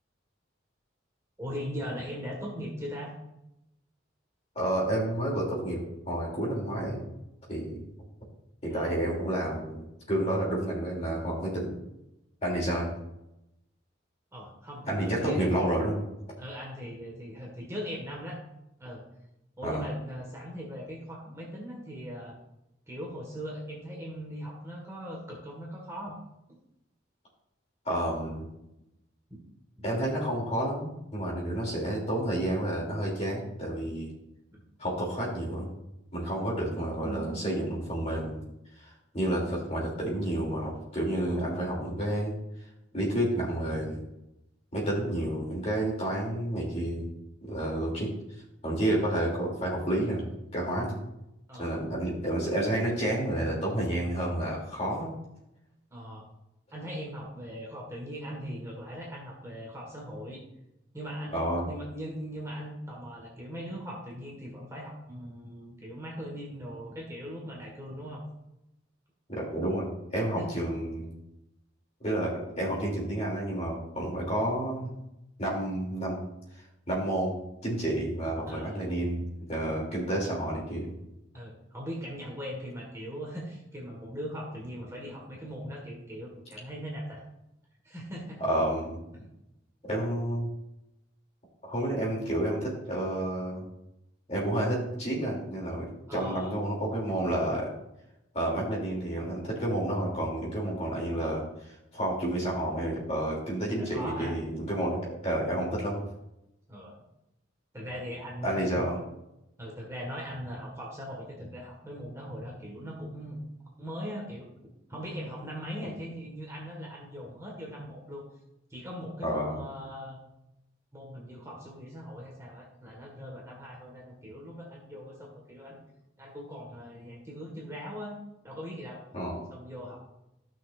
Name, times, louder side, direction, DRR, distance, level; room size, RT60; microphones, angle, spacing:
voice 1, 1.4-3.1 8.7-8.9 14.3-15.8 16.4-18.4 18.8-19.0 19.6-22.3 22.9-26.2 26.5-26.6 29.3-29.4 29.8-29.9 34.5-34.6 51.5-51.8 55.9-56.3 56.7-60.4 60.9-61.3 61.7-68.2 70.3-70.4 78.5-78.8 81.3-87.2 87.8-88.4 89.1-89.3 96.1-96.5 103.6-104.3 106.7-106.9 107.7-108.9 109.6-113.5 113.8-114.4 114.9-118.2 118.7-120.2 120.9-125.8 126.2-128.2 128.4-129.0 129.5-130.0, equal, 15° right, -3 dB, 1.6 m, -40 dB
voice 2, 4.5-5.8 6.1-7.0 7.5-7.8 8.6-11.7 12.4-12.9 14.9-16.0 19.6-19.7 27.8-28.5 29.8-34.1 34.8-35.7 36.1-38.4 38.8-42.3 42.9-44.0 44.7-47.1 47.4-48.1 48.6-50.3 50.5-51.0 51.6-55.1 61.3-61.6 69.3-69.9 70.1-71.1 72.0-74.9 75.4-76.2 76.9-77.3 77.6-80.9 88.4-89.0 89.8-90.5 91.6-93.6 94.3-97.7 98.3-106.0 108.4-109.0 119.2-119.6 129.1-129.4, right 1 dB, 35° left, -3 dB, 2.9 m, -30 dB
14.5 x 6.2 x 2.5 m, 0.86 s
head